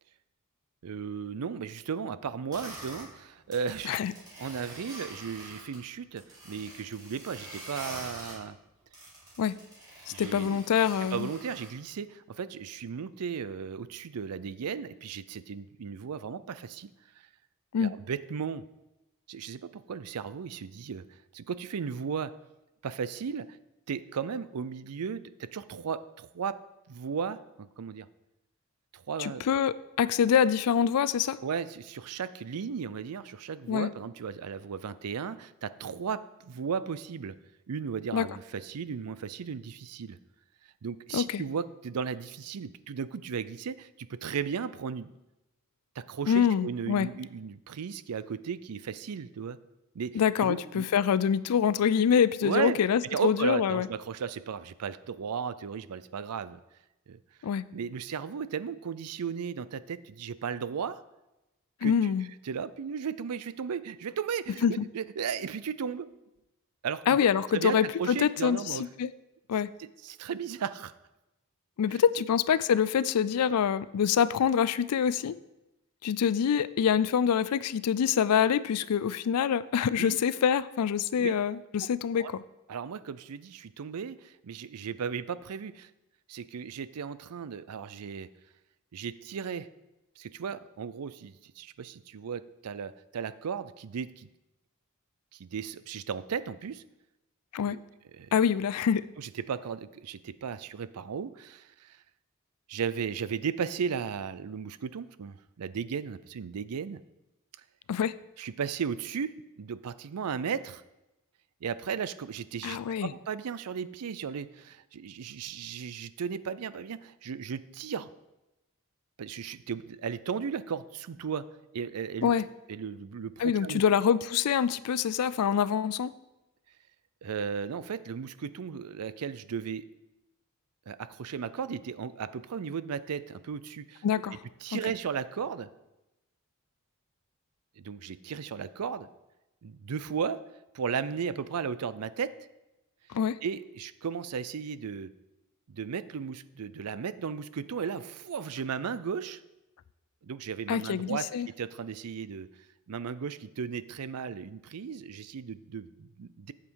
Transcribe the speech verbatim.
Heu, non, mais justement, à part moi, justement, heu, en avril, je j'ai fait une chute, mais que je voulais pas. J'étais pas Ouais, c'était pas j'ai volontaire, c'était pas heu volontaire, j'ai glissé. En fait, je je suis monté, heu, au-dessus de la dégaine et puis j'ai c'était une une voie vraiment pas facile et alors Mmh. bêtement, je je sais pas pourquoi le cerveau, il se dit, heu parce que quand tu fais une voie pas facile, tu es quand même au milieu de tu as toujours trois trois voies, heu, comment dire? Tu trois peux accéder à différentes voies, c'est ça? Ouais, su sur chaque ligne, on va dire, sur chaque voie, Ouais. par exemple, tu vas à la voie vingt et un, tu as trois p voies possibles. Une, on va dire, heu, D'accord. facile, une moins facile et une difficile. Donc si tu OK. vois que tu es dans la difficile et puis tout d'un coup tu vas glisser, tu peux très bien prendre une t'accrocher sur Mmh, une une ouais. une prise qui est à côté, qui est facile, tu vois? Mais D'accord, ouais, tu peux faire, heu, «demi-tour» entre guillemets et puis te dire: Ouais, «OK, là, tu c'est dis: trop «Hop dur», là, ouais, attends, ouais. je m'accroche là, c'est pas grave, j'ai pas le droit, en théorie, je bah, c'est pas grave». Heu, Ouais. mais le cerveau est tellement conditionné dans ta tête, tu te dis: «J'ai pas le droit», que tu Mmh. tu es là: «Punaise, je vais tomber, je vais tomber, je vais tomber, je vais» et puis tu tombes. Alors que Ah tu oui, peux alors que très tu bien aurais pu t'accrocher et peut-être dire: «Non, moi» anticiper. Ouais. c'est c'est très bizarre. Mais peut-être tu penses pas que c'est le fait de se dire, heu de s'apprendre à chuter aussi? Tu te dis il y a une forme de réflexe qui te dit: «Ça va aller puisqu'au final, je Oui. sais faire, enfin je sais, Oui. heu, je sais tomber, Moi quoi». alors moi, comme je te l'ai dit, je suis tombé, mais j'ai j'ai pas mais pas prévu. C'est que j'étais en train de alors j'ai j'ai tiré parce que tu vois, en gros, si si je sais pas si tu vois, tu as la tu as la corde qui dé qui qui desce parce que j'étais en tête en plus, Ouais. donc heu, Ah oui, ouh là. j'étais pas corde j'étais pas assuré par en haut. J'avais j'avais dépassé la le mousqueton, parce que la dégaine, on appelle ça une dégaine. Ouais. Je suis passé au-dessus de pratiquement un mètre et après là, je com j'étais Ah j'étais ouais. vraiment pas bien sur les pieds, sur les je je je je je tenais pas bien, pas bien. Je je tire parce que je suis tu es ob elle est tendue la corde sous toi et et et le Ouais. et le le le Ah oui, donc tu dois la repousser un petit peu, c'est ça? Enfin, en avançant? Heu, non, en fait, le mousqueton, heu, laquelle je devais, heu, accrocher ma corde, il était en à peu près au niveau de ma tête, un peu au-dessus et D'accord, je tirais OK. sur la corde et donc j'ai tiré sur la corde deux fois pour l'amener à peu près à la hauteur de ma tête Ouais. et je commence à essayer de de mettre le mous de de la mettre dans le mousqueton et là, fouaf, j'ai ma main gauche donc j'avais ma Ah, qui main a droite qui glissé. était en train d'essayer de ma main gauche qui tenait très mal une prise. J'essayais de de dé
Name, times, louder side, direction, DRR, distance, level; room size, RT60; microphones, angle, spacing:
voice 1, 0.8-4.0 4.4-8.6 10.1-10.6 11.1-16.9 17.8-18.6 19.3-21.1 21.3-22.4 22.8-23.6 23.9-26.6 26.9-28.1 28.9-29.5 31.4-37.4 37.7-40.2 40.8-45.1 46.0-49.6 49.9-50.9 52.4-52.8 53.1-56.6 57.1-57.2 57.7-61.0 61.8-62.1 62.4-66.1 66.8-67.2 67.5-68.8 69.8-70.9 71.9-72.0 80.0-80.2 81.2-81.3 82.1-82.3 82.7-85.9 86.3-88.3 88.9-89.7 90.2-94.3 95.3-96.8 97.6-97.8 98.2-98.3 99.2-102.0 102.7-107.0 108.4-110.8 111.6-118.1 119.2-121.5 121.7-122.3 122.7-123.8 127.2-129.9 130.9-134.0 134.6-135.7 137.8-139.1 139.6-140.4 140.7-142.3 143.4-145.1 145.7-149.4 150.2-151.3 151.6-152.5 152.9-156.5, right 6 dB, 90° right, 16 dB, 0.5 m, -35 dB
sound 1, 2.5-3.1 3.4-5.8 6.2-8.4 8.9-11.7, right 1 dB, 20° right, 3.9 m, -45 dB
voice 2, 10.2-11.3 17.7-17.9 29.2-31.4 33.7-33.9 38.1-38.3 41.1-41.4 46.3-47.1 50.1-53.9 57.4-57.6 61.8-62.3 64.6-64.9 67.1-69.1 69.5-69.7 71.8-75.3 76.0-82.4 97.5-97.8 98.3-99.1 107.9-108.1 112.6-113.1 122.2-122.4 123.4-126.1 134.0-134.4 134.7-134.8 143.1-143.4 150.7-151.5, left 8 dB, 85° left, 18 dB, 0.4 m, -25 dB
8.6 x 7.4 x 4.6 m, 0.97 s
head